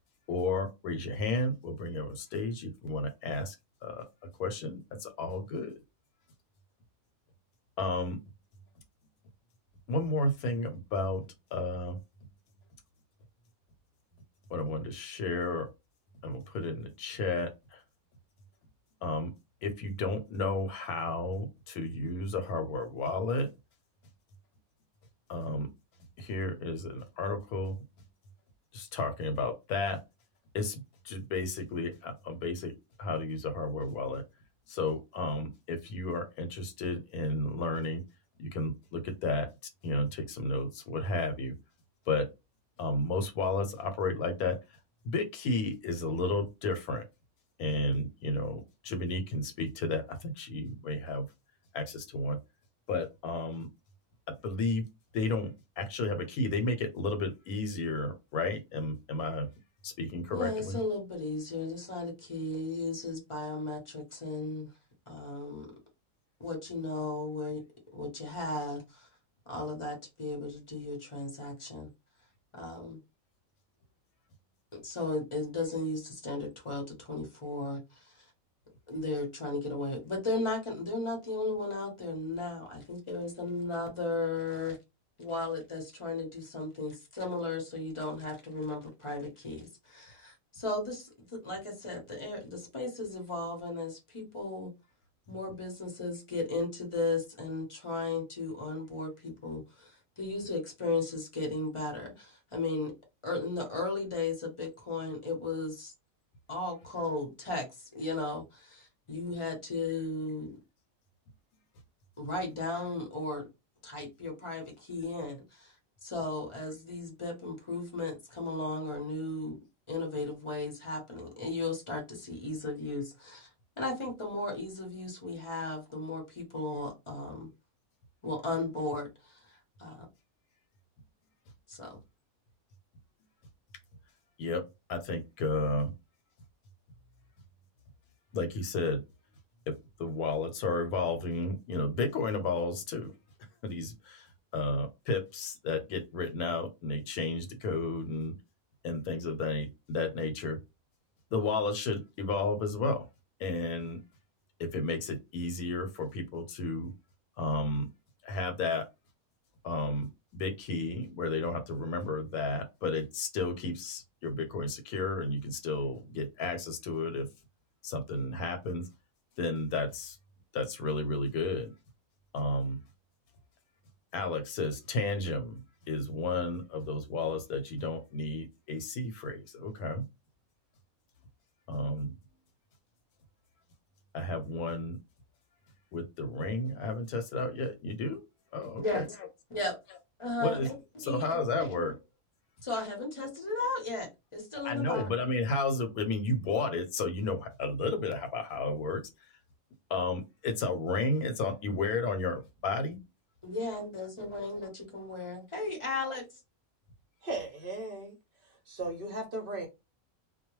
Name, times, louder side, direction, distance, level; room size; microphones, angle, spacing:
voice 1, 0.3-3.5 3.8-4.0 4.4-5.8 7.8-8.2 9.9-12.0 14.5-15.7 16.2-17.8 19.0-19.3 19.6-23.5 25.3-25.7 26.2-27.8 28.7-30.0 30.5-32.7 33.0-34.2 34.7-38.0 38.4-39.5 39.8-41.5 42.1-42.3 42.8-44.6 45.0-47.0 47.6-51.3 51.7-52.4 52.9-53.7 54.4-54.9 55.1-59.5 59.8-60.8 134.4-134.6 134.9-135.9 138.3-139.0 139.7-139.8 140.0-143.1 143.6-144.3 144.5-148.3 148.8-150.6 151.3-153.1 153.4-154.0 154.6-156.9 157.4-157.9 158.2-158.8 159.6-167.3 167.8-168.9 169.4-170.2 170.5-171.7 172.3-172.8 174.1-175.6 175.9-180.1 181.7-182.1 184.1-185.0 185.9-188.2 188.5-189.1 190.4-190.7 191.0-192.0 194.6-199.0 199.9-203.0, left 2 dB, 85° left, 1.1 m, -32 dB
voice 2, 60.3-64.7 65.1-65.7 66.4-67.6 67.9-69.1 69.5-71.9 72.6-73.0 74.7-78.2 78.9-84.8 85.2-94.7 95.3-102.9 103.2-105.9 106.5-110.6 112.2-113.5 113.8-115.7 116.0-119.6 119.9-123.5 123.8-127.5 128.2-129.5 129.8-130.0 131.7-132.0 188.8-189.0 189.5-189.8 190.2-190.7 191.0-191.9 192.6-195.1 203.4-206.4, left 3 dB, 30° left, 0.7 m, -35 dB
voice 3, 207.2-208.2 208.4-209.7, right 2 dB, 50° right, 0.7 m, -37 dB
2.2 x 2.2 x 3.0 m
omnidirectional pair, 1.5 m